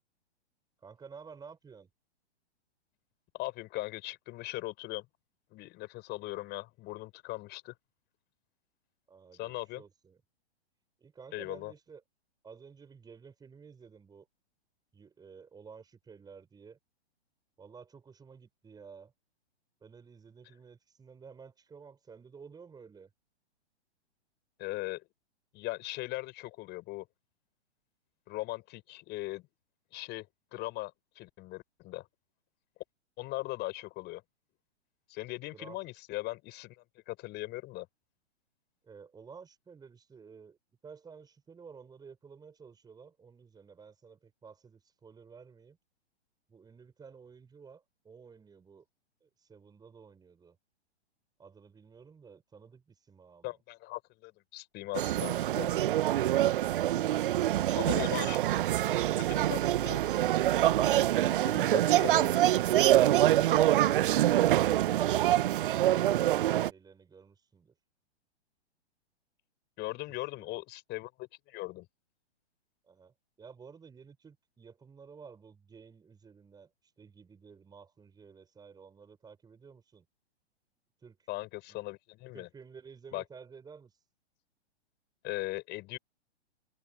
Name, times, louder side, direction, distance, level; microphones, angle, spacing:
voice 1, 0.8-1.9 9.1-10.2 11.0-12.0 12.4-14.3 14.9-16.8 17.6-19.1 19.8-23.1 35.5-35.8 38.8-40.6 40.8-45.8 46.5-48.8 49.2-50.6 51.4-53.6 66.6-67.7 70.4-70.5 72.8-80.0 81.0-81.3 81.7-81.8 82.3-84.0, right 5 dB, 10° right, 4.7 m, -53 dB
voice 2, 3.3-5.1 5.5-7.7 9.4-9.8 11.3-11.7 24.6-25.0 25.5-27.1 28.3-29.4 29.9-30.3 30.5-32.1 33.2-34.2 35.1-37.9 53.4-55.8 57.8-60.1 61.3-62.3 69.8-71.9 81.3-82.5 83.1-83.2 85.2-86.0, left 19 dB, 30° left, 6.2 m, -39 dB
sound 1, 54.9-66.7, right 13 dB, 50° right, 0.8 m, -25 dB
figure-of-eight pair, 115°, 34 cm